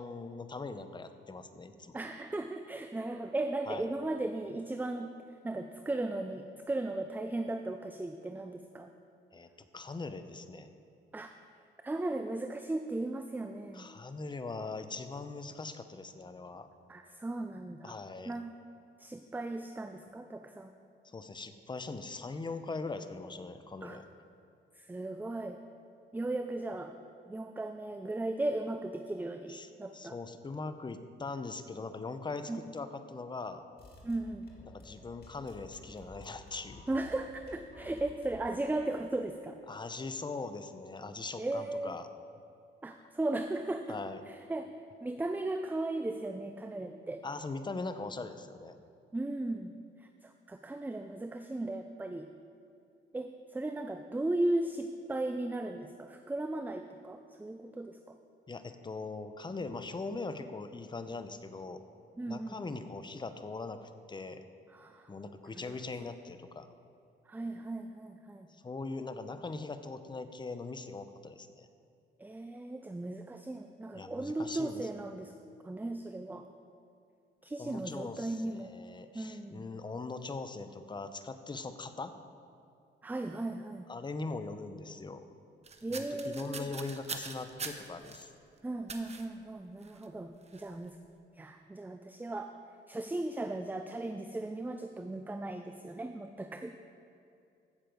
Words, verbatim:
のためになんかやってますね、いつも。なるほど。え、なんか今までに一番なんか作るのに作るのが大変だったお菓子って何ですか？えっとカヌレですね。あ、カヌレ難しいって言いますよね。カヌレは一番難しかったですね、あれは。あ、そうなんだ。はい。な失敗したんですか、たくさん？そうですね、失敗したんです。さん、よんかいぐらい作りましたね、カヌレ。すごい。ようやくじゃあよんかいめぐらいでうまくできるようになった。そう、うまくいったんですけど、なんかよんかい作って分かったのが、うんうん、なんか自分カヌレ好きじゃないなっていう。え、それ味がってことですか？味、そうですね、味、食感とか。えー、あ、そうなんだ。はい。見た目が可愛いですよね、カヌレって。あ、そう、見た目なんかおしゃれですよね。うん。そっか、カヌレ難しいんだ、やっぱり。え、それなんかどういう失敗になるんですか？膨らまないとかそういうことですか？いや、えっと、カヌレ、まあ、表面は結構いい感じなんですけど、うんうん、中身にこう火が通らなくって、もうなんかぐちゃぐちゃになってるとか、はいはいはいはい。そういうなんか中に火が通ってない系のミスが多かったですね。えー、じゃあ難しい。なんか温度調整なんですかね、それは。生地の状態にも。うん、うん、温度調整とか、使ってるその型はいはいはい。あれにもよるんですよ。えー、いろんな要因が重なってとかです。うんうんうんうん、なるほど。じゃあ、いや、じゃあ私は初心者がじゃあチャレンジするにはちょっと向かないですよね、全く。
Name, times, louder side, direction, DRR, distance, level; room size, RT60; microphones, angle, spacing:
voice 1, 0.0-2.0 3.7-3.8 9.3-10.7 13.7-16.7 17.8-18.3 21.0-24.1 29.5-33.6 34.7-36.8 39.7-42.1 43.9-44.2 47.2-48.8 58.5-61.8 62.3-64.4 65.1-66.7 68.5-71.7 73.9-74.9 77.6-82.1 83.9-85.2 85.9-88.3, left 3 dB, 20° left, 9 dB, 0.8 m, -41 dB
voice 2, 1.9-5.1 5.4-8.9 11.1-11.3 11.8-13.9 16.9-17.9 18.3-18.5 19.0-20.7 23.8-24.0 24.8-25.6 26.1-26.9 27.3-30.2 32.5-32.6 34.0-34.5 36.9-39.6 41.4-42.0 42.8-44.0 44.3-44.7 45.0-47.2 49.1-49.7 50.0-52.3 53.1-58.2 62.2-62.8 64.7-65.1 65.6-65.7 67.3-68.5 72.2-75.3 75.6-76.5 77.4-78.7 79.1-79.7 83.0-83.9 85.8-86.7 88.6-91.0 91.4-92.5 92.9-96.7, right 2 dB, 10° right, 7 dB, 0.5 m, -36 dB
sound 1, 33.8-38.6, left 1 dB, 50° left, 2.2 m, -54 dB
sound 2, 85.6-88.2 88.9-89.3 89.8-90.1 90.4-90.7, right 4 dB, 35° right, 1.0 m, -43 dB
15.5 x 6.7 x 5.2 m, 2.5 s
cardioid pair, 90°, 20 cm